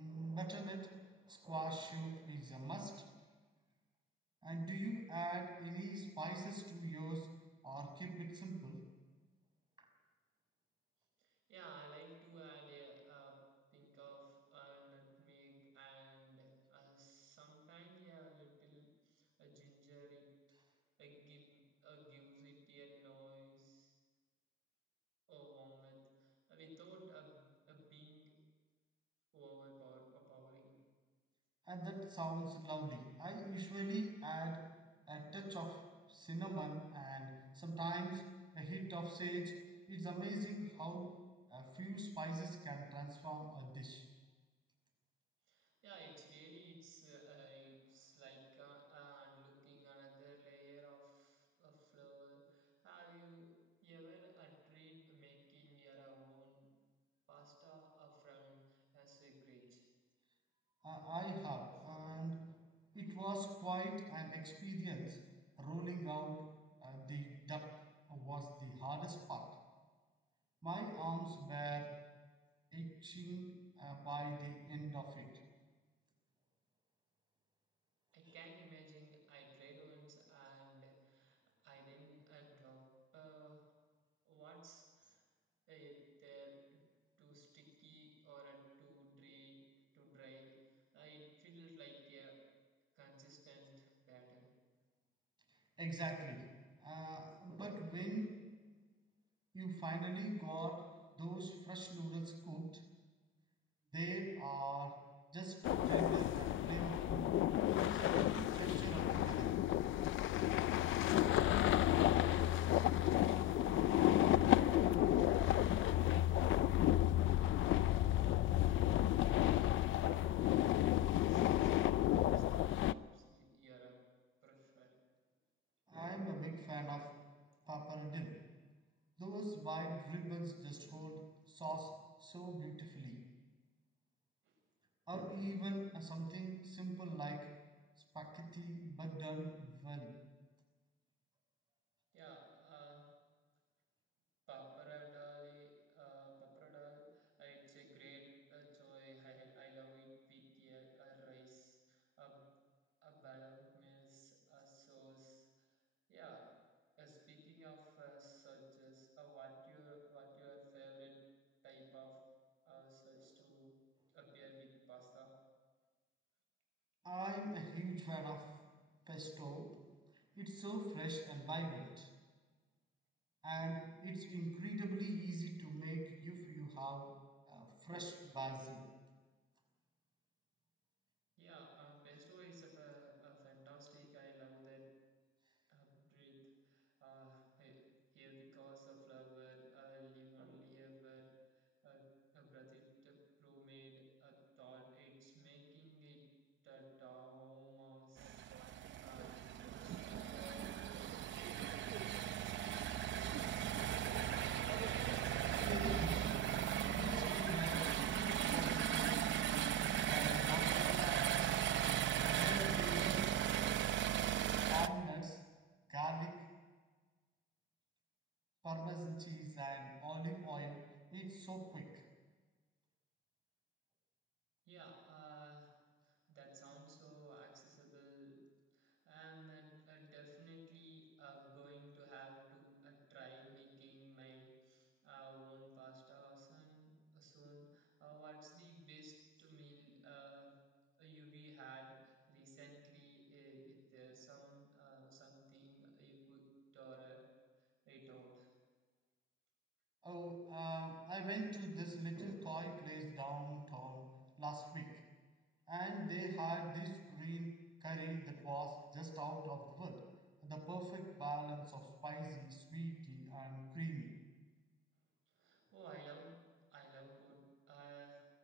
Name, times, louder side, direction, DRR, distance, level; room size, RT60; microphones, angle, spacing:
voice 1, 0.0-3.1 4.4-8.8 9.8-9.9 31.7-34.7 35.1-39.6 39.9-41.2 41.5-44.1 60.8-62.6 62.9-65.3 65.6-67.8 68.1-69.5 70.6-71.9 72.7-75.3 78.3-78.4 95.8-96.5 96.8-98.4 99.5-100.9 101.2-102.9 103.9-105.0 105.3-109.6 117.9-118.0 125.9-127.2 127.7-128.5 129.2-133.2 135.1-137.5 138.1-140.1 167.0-168.6 169.1-169.8 170.3-172.1 173.4-177.1 177.5-178.9 205.4-206.4 206.8-209.3 210.1-211.8 212.2-213.3 214.7-215.4 215.9-216.5 218.6-222.1 250.0-255.0 255.7-260.1 260.4-264.1, right 2 dB, 20° right, 4 dB, 6.2 m, -45 dB
voice 2, 11.2-13.4 13.7-20.3 21.0-24.0 25.3-28.3 29.3-30.8 45.5-56.7 57.3-59.9 78.1-83.7 84.2-85.2 85.7-86.8 87.2-92.4 92.9-94.5 96.8-96.9 111.3-116.2 116.7-124.0 124.4-125.0 134.4-134.6 142.1-143.1 144.5-152.4 153.0-155.8 156.1-156.5 157.0-161.2 161.6-162.2 162.7-163.8 164.1-165.4 181.4-184.9 185.7-187.8 188.1-192.1 192.3-196.2 196.6-201.0 201.9-202.9 224.7-225.8 226.0-228.4 228.7-240.5 241.0-246.4 246.7-247.3 247.6-248.5 265.3-266.4 266.7-268.3, right 3 dB, 85° right, 2 dB, 7.0 m, -59 dB
sound 1, 105.6-122.9, left 13 dB, 75° left, 0.6 m, -32 dB
sound 2, 198.2-214.9, right 11 dB, 70° right, 0.8 m, -37 dB
23.5 x 14.5 x 9.8 m, 1.4 s
cardioid pair, 90°, 20 cm